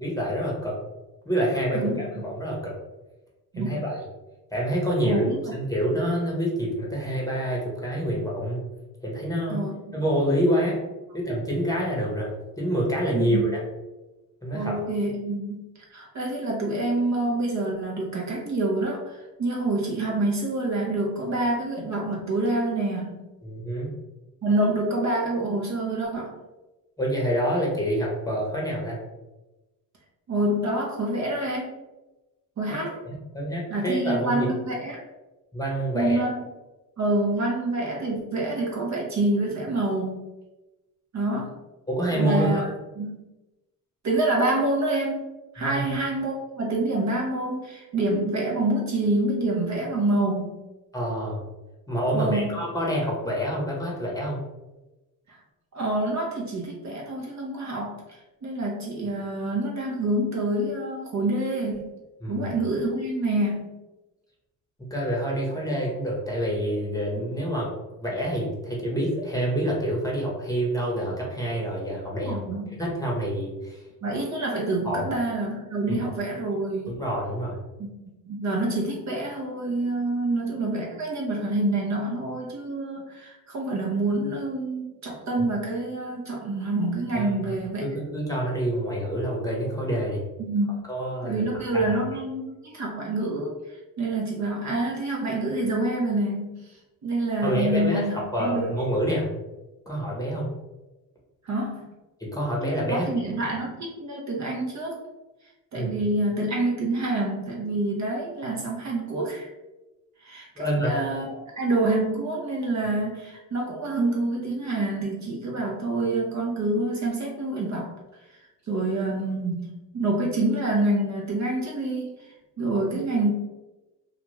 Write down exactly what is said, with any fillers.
Viết lại rất là cực, với lại hai ba Ừm. câu đoạn rất là cực, em thấy Ừm. vậy. Tại em thấy có nhiều Ừ, đúng học rồi. sinh, kiểu, nó nó viết gì mà tới hai ba chục cái nguyện vọng, thì em thấy nó Ờ. nó vô lý quá, viết tầm chín cái là được rồi, chín mười cái là nhiều Ừm. rồi đó, em nói thật. Ô kê, ừm. Ê, thế là tụi em, ơ, bây giờ là được cải cách nhiều rồi đó. Như hồi chị học ngày xưa là được có ba cái nguyện vọng là tối đa thôi nè. Ừm hứm. Mà nộp được có ba cái bộ hồ sơ thôi đó. Ủa, vậy hồi đó là chị học, ờ, khối nào ta? Hồi đó khối Vẽ đó em, khối H, Khối H, là H thi là liên môn quan gì? với vẽ. Văn, Môn, vẽ. ơ ừ, văn, vẽ thì vẽ thì có vẽ chì với vẽ màu. Đó, Ủa, có hai môn luôn là hả? tính ra là ba môn đó em, hai Ừm. hai môn nhưng mà tính điểm ba môn, điểm vẽ bằng bút chì với điểm vẽ bằng màu. Ờ, mà ủa mà mẹ Ờ. có có đang học vẽ hông? Nó có thích vẽ hông? Ờ, nó thì chỉ thích vẽ thôi chứ không có học, nên là chị, ờ nó đang hướng tới, ơ, khối D, khối ngoại Ừm. ngữ giống em nè. Ô kê, vậy thôi đi khối D cũng được, tại vì đ nếu mà vẽ thì theo chị biết theo em biết là, kiểu, phải đi học thêm đâu từ hồi cấp hai rồi, giờ học đại học Ừm. thích hông thì Và ít nhất là phải từ khoảng cấp ổn. ba là bắt đầu đi Đúng học vẽ rồi. đúng rồi, đúng rồi. Giờ nó chỉ thích vẽ thôi, ơ, nói chung là vẽ các cái nhân vật hoạt hình này nọ thôi, chứ không phải là muốn, ơ, trọng tâm vào cái, ơ chọn học một cái Ờ, ngành về vẽ. cứ cứ cứ cho nó đi ngoại ngữ là ô kê, nhất khối D đi, khỏi Ừm. có Tại vì nó kêu là nó nó thích học ngoại ngữ, nên là chị bảo: "À, thế học ngoại ngữ thì giống em rồi này." Nên Mà là, bé bé bé thích ừm, học, em ờ, được ngôn ngữ nào? Có hỏi bé hông? Hả? Chị có hỏi bé là Nó bé thì hiện tại nó thích, ơ, tiếng Anh trước, tại Ừm. vì, à tiếng Anh với tiếng Hàn, tại vì đấy làn sóng Hàn Quốc. Các, ơ, idol Hàn Quốc nên là nó cũng có hứng thú với tiếng Hàn, thì chị cứ bảo thôi con cứ xem xét cái nguyện vọng, rồi, ờm, nộp cái chính là ngành, à, tiếng Anh trước đi, rồi cái ngành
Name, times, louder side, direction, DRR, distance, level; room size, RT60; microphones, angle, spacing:
voice 1, 0.0-0.8 1.2-2.7 3.6-4.0 4.5-5.3 5.5-8.6 9.0-9.6 9.9-10.8 11.1-12.3 12.6-13.5 14.4-14.9 23.4-23.9 27.0-29.0 32.9-34.5 35.5-36.2 41.9-42.7 45.6-46.0 50.9-51.4 51.9-54.4 62.2-62.5 64.8-67.7 68.0-72.4 72.8-73.8 74.8-75.0 75.9-76.0 76.9-77.6 87.1-87.5 87.8-90.2 90.9-91.4 91.7-92.0 97.4-99.3 99.9-100.5 102.2-103.1 105.7-105.9 110.6-110.9 111.2-111.4, right 1 dB, 10° left, -3 dB, 0.9 m, -27 dB
voice 2, 5.0-5.5 9.5-10.0 13.1-13.4 14.5-15.6 15.9-23.2 24.4-26.3 30.3-31.7 32.6-33.0 33.7-35.0 35.9-36.3 37.0-40.3 41.1-41.5 42.1-42.7 43.0-43.2 44.0-45.2 45.5-50.5 52.1-52.5 55.7-58.0 58.4-61.9 62.3-63.7 72.2-72.8 74.0-77.0 77.8-77.9 78.3-87.8 90.4-90.7 91.2-96.8 97.0-98.7 101.4-101.9 102.9-105.0 105.7-109.5 110.2-111.3 111.6-117.9 118.7-122.1 122.6-123.3, right 2 dB, 40° right, -2 dB, 0.7 m, -27 dB
2.4 x 2.3 x 3.0 m, 1.1 s
supercardioid pair, 70°, 43 cm